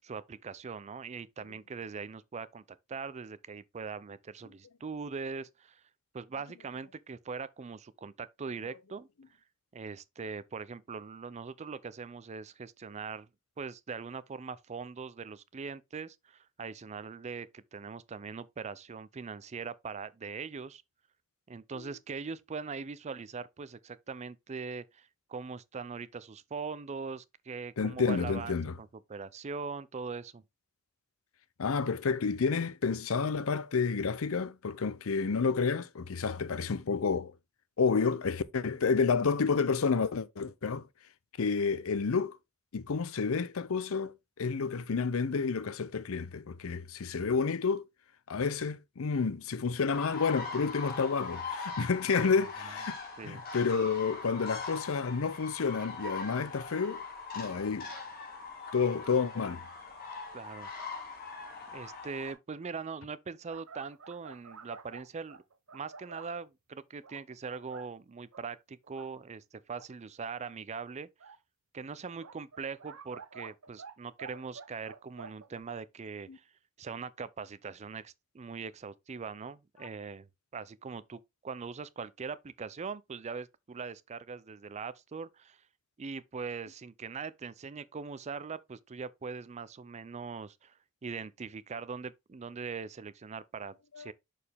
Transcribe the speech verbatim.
su aplicación, ¿no? Y, y también que desde ahí nos pueda contactar, desde que ahí pueda meter solicitudes, pues básicamente que fuera como su contacto directo. Este, por ejemplo, lo- nosotros lo que hacemos es gestionar, pues de alguna forma fondos de los clientes, adicional de que tenemos también operación financiera para de ellos. Entonces, que ellos puedan ahí visualizar, pues exactamente cómo están ahorita sus fondos, qué, Te cómo va el entiendo, te avance entiendo. con su operación, todo eso. Ah, perfecto. ¿Y tienes pensada la parte gráfica? Porque aunque no lo creas, o quizás te parece un poco obvio, hay gente, de los dos tipos de personas me ha tocado, que el look y cómo se ve esta cosa es lo que al final vende y lo que acepta el cliente. Porque si se ve bonito, a veces, mm, si funciona mal, bueno, por último está guapo. ¿Me entiendes? Sí. Pero cuando las cosas no funcionan y además está feo, no, ahí todo, todo mal. Claro. Este, pues mira, no, no he pensado tanto en la apariencia. l- Más que nada, creo que tiene que ser algo muy práctico, este, fácil de usar, amigable, que no sea muy complejo porque pues no queremos caer como en un tema de que sea una capacitación ex- muy exhaustiva, ¿no? Eh, así como tú cuando usas cualquier aplicación, pues ya ves que tú la descargas desde la App Store y pues sin que nadie te enseñe cómo usarla, pues tú ya puedes más o menos identificar dónde, dónde seleccionar para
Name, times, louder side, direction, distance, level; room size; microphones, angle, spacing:
voice 1, 0.0-2.6 2.9-5.8 6.1-9.1 9.7-13.3 13.6-20.8 21.5-30.4 52.2-52.5 53.2-53.4 60.3-60.7 61.7-65.4 65.7-71.1 71.7-76.5 76.8-80.3 80.5-85.6 86.0-90.8 91.0-94.1, right 5 dB, 30° right, 0.4 m, -41 dB
voice 2, 27.8-28.7 31.6-37.3 37.8-40.9 41.4-42.4 42.7-47.9 48.3-53.0 53.2-57.0 57.3-57.9 58.7-59.6 76.3-76.4 94.0-94.1, left 5 dB, 75° left, 0.6 m, -30 dB
sound 1, 49.9-62.3, left 4 dB, 45° left, 2.4 m, -41 dB
sound 2, 63.5-66.4 67.0-67.9 68.3-68.4 68.8-69.1 69.8-69.9 71.2-71.4 72.2-73.9 74.2-75.6, right 5 dB, 85° right, 0.9 m, -49 dB
6.5 x 4.5 x 3.4 m
head